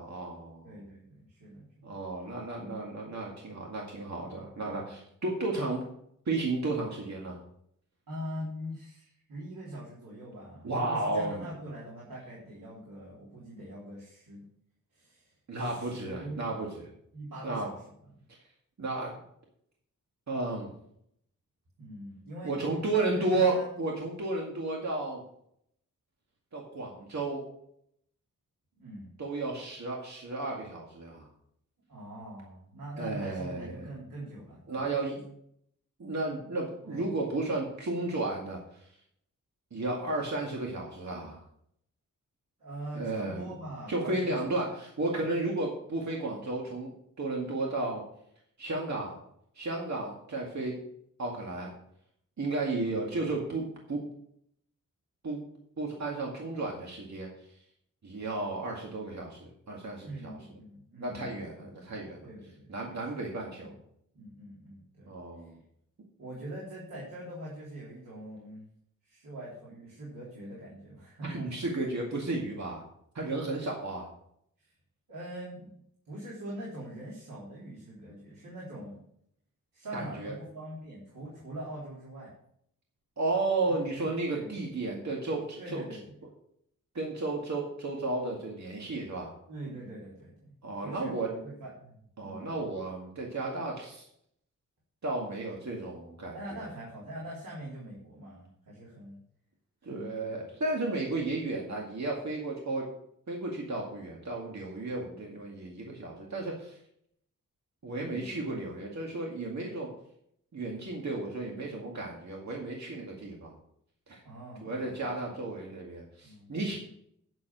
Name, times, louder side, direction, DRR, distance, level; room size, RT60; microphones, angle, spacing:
voice 1, 0.0-0.8 1.8-5.8 6.3-7.4 10.6-11.4 15.5-16.7 17.4-17.7 18.8-19.2 20.3-20.7 22.4-25.2 26.5-27.4 29.2-31.3 33.0-33.9 34.7-35.2 36.0-38.6 39.7-41.4 42.9-43.5 43.9-48.0 48.6-49.2 49.6-50.8 51.2-51.7 52.4-54.0 55.2-55.4 55.8-57.3 58.0-60.4 61.0-62.2 62.7-63.8 65.1-65.5 71.2-72.8 73.1-74.1 79.9-80.3 83.2-85.8 86.9-89.3 90.6-91.3 92.2-94.0 95.0-96.4 99.8-102.9 103.3-106.8 107.8-109.9 110.5-113.5 114.1-114.2 114.6-116.8, right 2 dB, 55° right, -2 dB, 2.1 m, -33 dB
voice 2, 0.6-1.9 2.5-2.8 4.3-5.0 8.1-14.4 14.9-16.4 17.1-17.8 21.8-22.5 22.9-23.7 28.8-29.1 31.9-34.9 36.8-37.1 42.6-44.7 52.8-53.2 60.0-61.9 62.2-63.1 63.6-63.7 64.1-65.6 66.2-68.7 69.0-71.6 74.6-74.7 75.1-75.8 76.1-79.0 79.7-82.3 83.7-84.5 85.6-86.1 89.5-90.5 90.8-92.6 96.3-99.2 99.8-100.5 108.0-108.3 114.2-115.4 116.2-116.8, right 1 dB, 85° right, -6 dB, 3.6 m, -43 dB
9.7 x 7.1 x 6.1 m, 0.71 s
wide cardioid pair, 105°, 33 cm